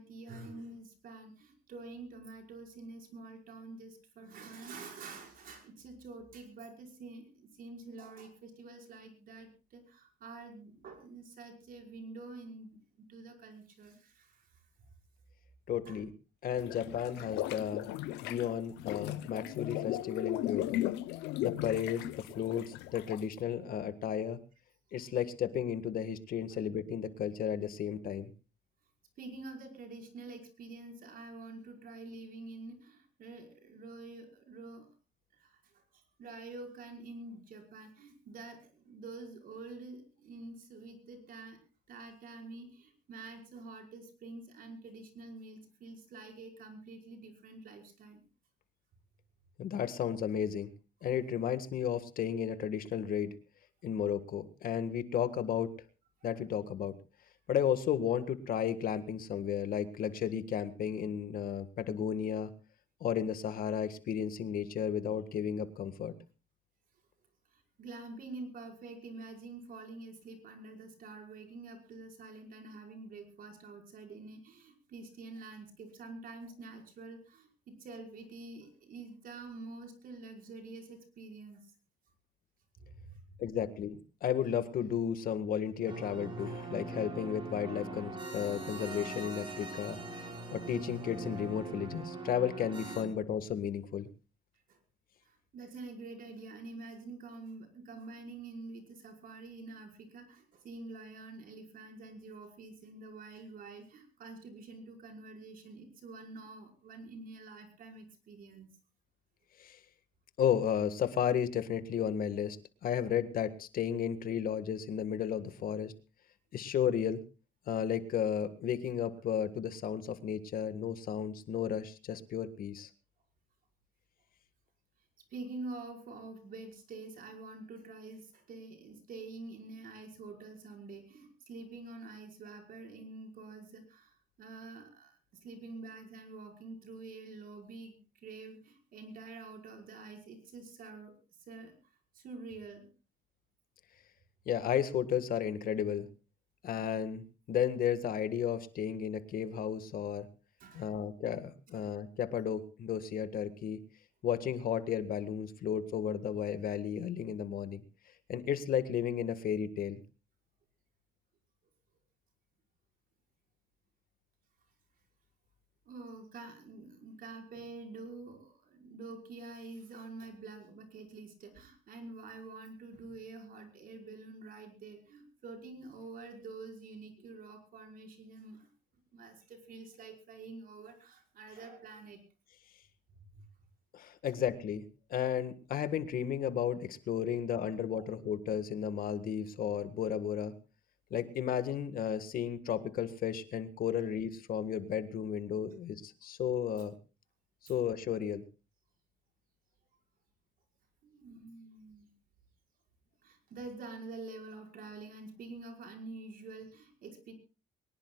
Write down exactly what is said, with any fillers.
Here in Spain, throwing tomatoes in a small town just for fun. It's a chaotic but it se- seems hilarious. Festivals like that are such a window into the culture. Totally. And Japan has the Gion uh, Matsuri festival in Kyoto. The parades, the floats, the traditional uh, attire. It's like stepping into the history and celebrating the culture at the same time. Speaking of the traditional experience, I want to try living in Ry- Ry- Ry- Ryokan in Japan. That those old inns with the ta- tatami mats, hot springs, and traditional meals feels like a completely different lifestyle. That sounds amazing. And it reminds me of staying in a traditional raid in Morocco. And we talk about that we talk about. But I also want to try glamping somewhere, like luxury camping in uh, Patagonia or in the Sahara, experiencing nature without giving up comfort. Glamping in perfect, imagine falling asleep under the star, waking up to the silent and having breakfast outside in a pristine landscape. Sometimes natural itself it i- is the most luxurious experience. Exactly. I would love to do some volunteer travel too, like helping with wildlife cons- uh, conservation in Africa or teaching kids in remote villages. Travel can be fun but also meaningful. That's a great idea. And imagine com- combining in with safari in Africa, seeing lion, elephants, and giraffes in the wild, wild contribution to conversation. It's one of, one in a lifetime experience. Oh, uh, safari is definitely on my list. I have read that staying in tree lodges in the middle of the forest is so real, uh, like uh, waking up uh, to the sounds of nature, no sounds, no rush, just pure peace. Speaking of, of bed stays, I want to try stay, staying in an ice hotel someday. Sleeping on ice, vapor in cause uh, sleeping bags, and walking through a lobby grave entire out of the ice. It's a sur- sur- surreal. Yeah, ice hotels are incredible. And then there's the idea of staying in a cave house or uh, Ca- uh, Cappadocia, Turkey, watching hot air balloons float over the va- valley early in the morning. And it's like living in a fairy tale. Oh, Ca- Cappadocia is on my black bucket list, and I want to do a hot air balloon right there, floating over those unique rock formations. Must feels like flying over another planet. Exactly. And I have been dreaming about exploring the underwater hotels in the Maldives or Bora Bora. Like, imagine uh, seeing tropical fish and coral reefs from your bedroom window. It's so, uh, so surreal. That's the another level of traveling. And speaking of unusual experience.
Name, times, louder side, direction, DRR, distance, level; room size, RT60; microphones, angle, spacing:
voice 1, 0.0-14.5 15.9-16.0 17.2-17.3 24.2-24.3 26.5-26.6 29.2-34.9 35.3-41.6 41.9-48.2 67.5-81.7 82.8-83.4 94.7-94.8 95.2-108.7 125.3-141.2 141.5-141.7 142.1-142.9 150.6-150.9 165.9-178.7 179.1-182.2 183.3-183.4 184.3-184.4 187.9-188.1 193.9-194.1 197.7-197.8 201.0-202.1 203.2-207.3, right 3 dB, 55° right, 4 dB, 5.6 m, -47 dB
voice 2, 15.7-16.1 16.4-17.9 18.2-20.8 21.4-24.4 24.9-28.3 49.6-50.7 51.0-53.3 53.8-55.7 56.2-56.9 57.5-62.5 63.0-66.2 83.4-90.0 90.2-94.1 109.6-109.8 110.4-112.6 112.8-115.9 116.5-117.2 117.7-122.9 144.5-146.1 146.6-150.3 150.7-153.8 154.2-157.8 158.3-160.0 183.9-184.8 185.1-190.5 191.1-196.9 197.7-198.4, left 9 dB, 60° left, 11 dB, 1.7 m, -33 dB
sound 1, 16.6-23.3, left 15 dB, 85° left, 0.7 m, -36 dB
sound 2, 85.9-93.0, right 2 dB, 30° right, 4.8 m, -42 dB
23.5 x 19.5 x 2.4 m, 0.33 s
cardioid pair, 110°, 17 cm